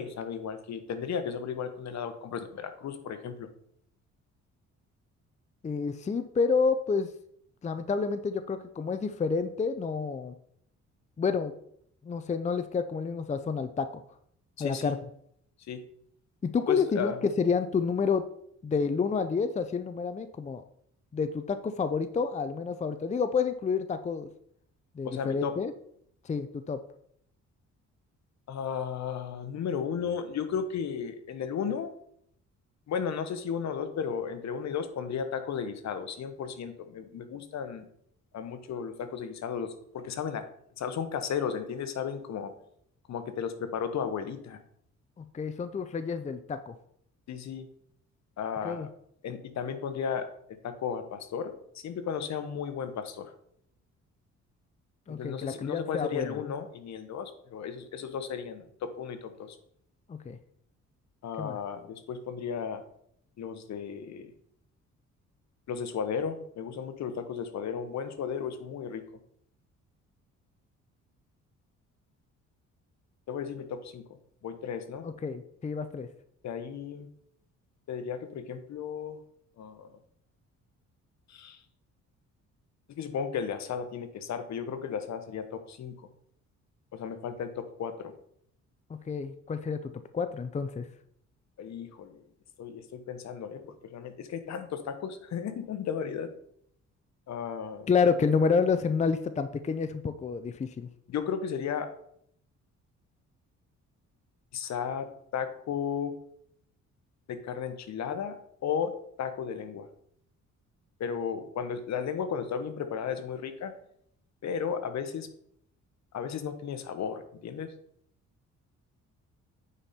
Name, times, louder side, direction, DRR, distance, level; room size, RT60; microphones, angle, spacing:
voice 1, 0.0-3.5 14.6-14.9 15.7-15.8 16.7-17.2 25.0-25.6 28.5-31.9 32.9-37.9 38.3-40.4 40.8-42.5 43.1-44.6 47.3-47.7 48.4-48.9 49.2-50.3 50.6-53.3 55.1-59.6 61.2-62.8 63.4-64.3 65.7-69.0 73.3-74.0 74.4-75.1 76.4-77.1 77.9-79.2 79.6-80.0 81.3-81.6 82.9-86.0 86.9-88.1 91.6-92.2 92.6-96.3 97.3-97.9 101.1-101.9 104.5-106.1 107.3-109.9 111.0-113.7 114.4-115.3 116.1-117.7, left 7 dB, 65° left, 9 dB, 1.1 m, -34 dB
voice 2, 5.6-7.1 7.6-10.3 11.2-11.6 12.0-14.0 14.6-15.0 16.4-18.2 18.6-20.6 21.1-24.3 25.0-25.7 26.2-26.8 45.2-46.8 48.6-48.9 55.1-56.4 60.1-60.4 61.4-61.6 75.0-76.1 88.9-90.9 97.9-100.9, left 5 dB, 25° left, 10 dB, 0.5 m, -29 dB
8.8 x 5.2 x 4.2 m, 0.69 s
cardioid pair, 90°, 30 cm